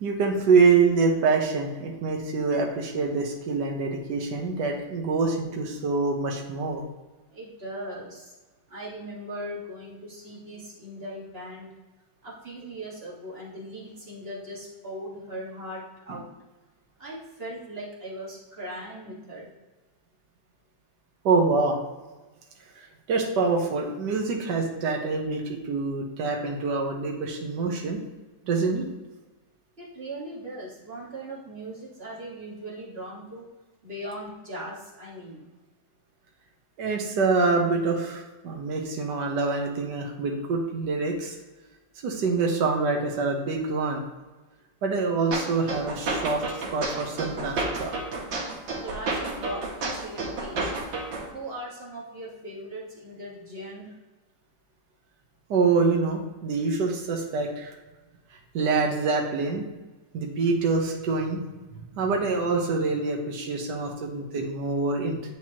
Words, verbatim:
You can feel their passion. It makes you appreciate the skill and dedication that goes into so much more. It does. I remember going to see this indie band a few years ago, and the lead singer just poured her heart out. I felt like I was crying with her. Oh wow, that's powerful. Music has that ability to tap into our deepest emotion, doesn't it? It really does. What kind of musics are you usually drawn to beyond jazz? I mean, It's a bit of a mix, you know. I love anything uh, with good lyrics. So singers, songwriters are a big one. But I also have a soft spot for some classic rock. classic rock, absolutely. Who are some of your favorites in that genre? Oh, you know, the usual suspect, Led Zeppelin, the Beatles, Queen. Uh, but I also really appreciate some of the, the more int-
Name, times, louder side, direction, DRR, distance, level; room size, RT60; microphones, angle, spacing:
voice 1, 0.0-6.8 16.1-16.2 21.2-21.8 22.8-28.0 28.4-28.8 36.8-41.4 42.0-44.0 44.8-47.9 55.5-57.7 58.5-59.6 60.1-61.4 61.9-65.2, right 4 dB, 70° right, 0 dB, 1.6 m, -25 dB
voice 2, 7.3-8.3 8.7-11.7 12.2-16.3 17.0-19.5 29.8-33.5 33.8-35.5 48.8-50.7 51.3-54.0, right 1 dB, 35° right, -5 dB, 1.9 m, -39 dB
sound 1, 45.3-51.3, right 2 dB, 90° right, 2.1 m, -31 dB
10.0 x 4.4 x 2.9 m, 1.2 s
omnidirectional pair, 2.0 m